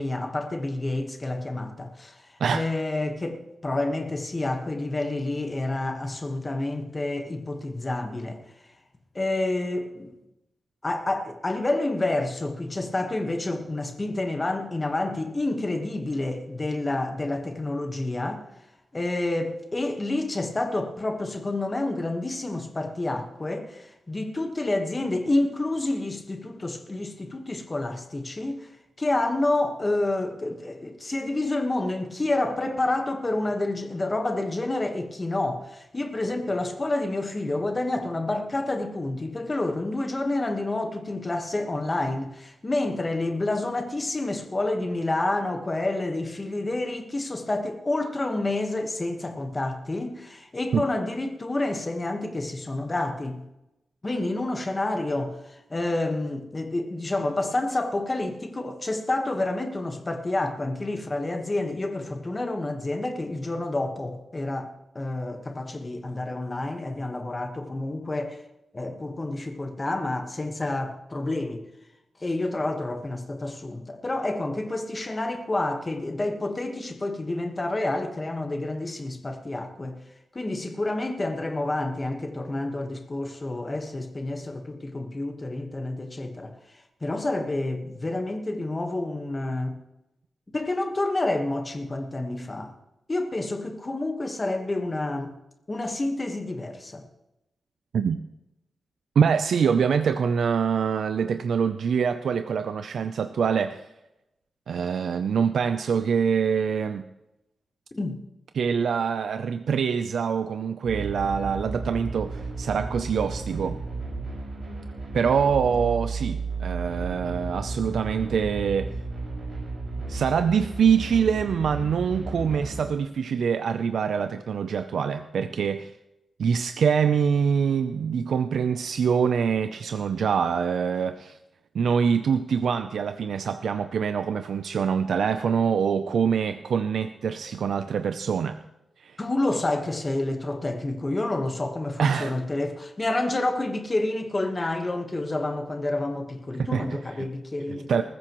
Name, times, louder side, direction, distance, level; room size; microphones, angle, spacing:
voice 1, 0.0-8.4 9.1-10.1 10.8-18.5 18.9-28.7 29.0-53.4 54.0-68.4 68.7-71.6 72.2-80.0 80.3-86.5 87.0-89.8 90.5-92.7 93.1-95.3 95.7-97.0 107.9-108.2 139.2-148.0, left 2 dB, 20° left, 1.3 m, -29 dB
voice 2, 99.2-103.8 104.7-107.0 108.5-113.8 115.1-118.9 120.1-125.9 126.4-131.4 131.7-138.6 139.0-139.2 142.0-142.3 146.7-146.8 147.9-148.0, right 6 dB, 80° right, 0.5 m, -24 dB
sound 1, 110.9-122.8, right 3 dB, 45° right, 5.9 m, -34 dB
20.0 x 14.5 x 3.1 m
wide cardioid pair, 170°, 0 cm